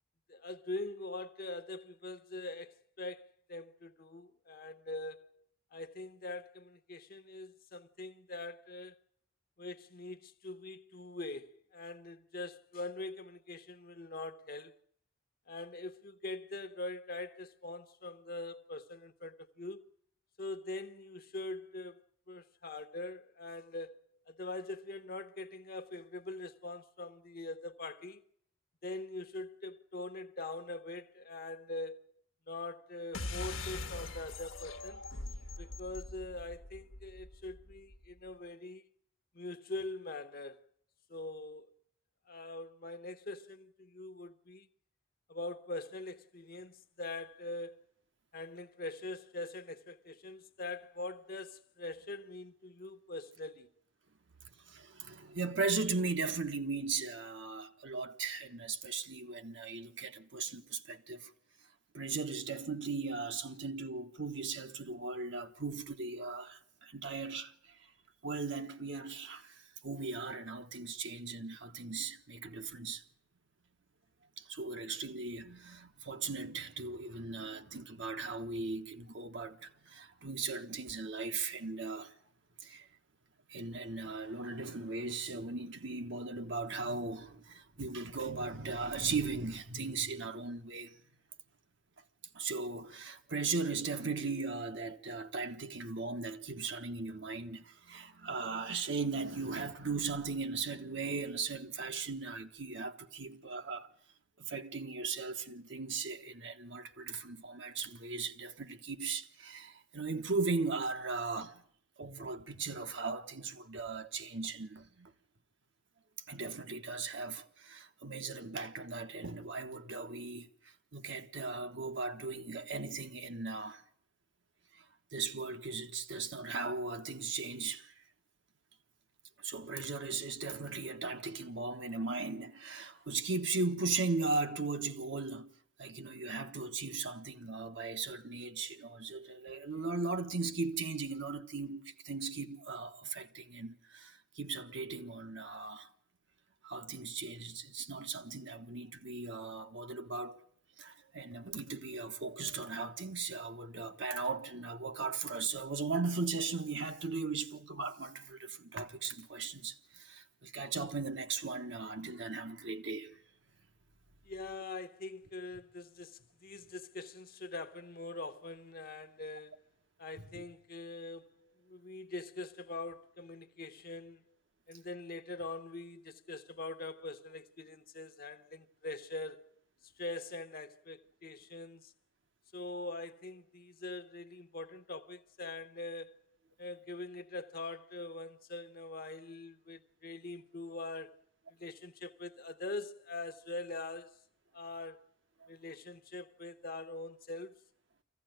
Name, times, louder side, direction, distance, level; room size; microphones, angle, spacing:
voice 1, 0.3-5.4 5.7-9.0 9.6-14.8 15.5-19.8 20.4-24.0 24.3-28.2 28.8-32.0 32.5-35.0 35.6-38.8 39.3-40.6 41.1-41.7 42.3-44.7 45.3-47.8 48.3-53.7 164.2-169.5 170.0-174.2 174.7-179.5 179.8-181.9 182.5-186.2 186.6-191.2 191.5-194.2 194.5-195.0 195.5-197.6, left 2 dB, 50° left, 1.0 m, -43 dB
sound 1, 33.1-38.1, left 2 dB, 85° left, 1.2 m, -42 dB
voice 2, 54.6-61.3 61.9-67.8 68.2-73.0 74.4-82.2 82.6-82.9 83.5-91.0 92.3-103.9 104.4-111.6 112.0-115.1 116.3-123.8 124.7-124.9 125.1-127.9 129.4-135.5 135.8-145.9 146.6-150.4 150.8-163.2 170.3-170.4 195.4-195.5, right 4 dB, 65° right, 1.3 m, -38 dB
24.0 x 15.5 x 9.1 m
head